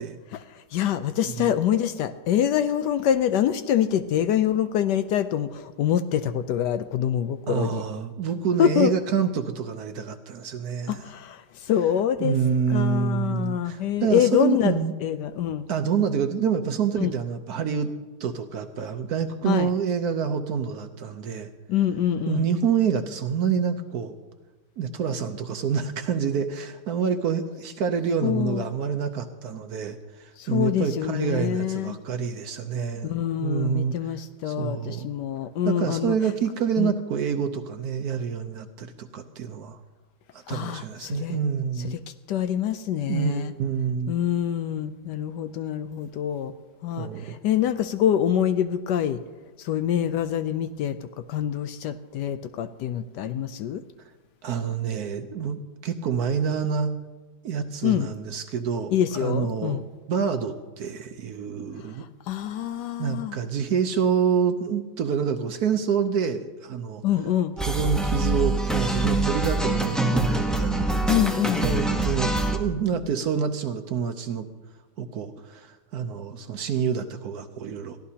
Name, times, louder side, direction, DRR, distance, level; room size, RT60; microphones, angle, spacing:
voice 1, 0.3-7.8 8.6-8.9 10.9-12.4 12.7-15.7 16.9-17.1 19.4-19.7 21.7-22.5 28.2-28.7 30.4-32.0 33.0-36.2 36.8-36.9 40.5-41.4 41.9-42.0 42.3-43.5 44.1-46.5 46.8-49.2 49.6-53.8 57.8-58.1 58.9-59.8 62.0-63.4 67.0-67.5 71.1-71.6, left 10 dB, 75° left, 11 dB, 1.1 m, -25 dB
voice 2, 7.5-11.0 12.2-14.9 15.7-17.9 18.2-21.5 22.3-24.1 24.8-33.1 33.4-33.9 34.5-35.1 35.6-39.8 40.3-42.0 43.1-44.1 47.0-47.4 54.4-56.9 57.4-59.8 60.1-62.0 63.0-67.0 67.6-74.5 75.0-78.0, right 7 dB, 65° right, 8 dB, 1.1 m, -27 dB
sound 1, 67.6-72.6, right 2 dB, ahead, 0.5 m, -25 dB
22.5 x 15.0 x 2.8 m, 1.2 s
omnidirectional pair, 2.1 m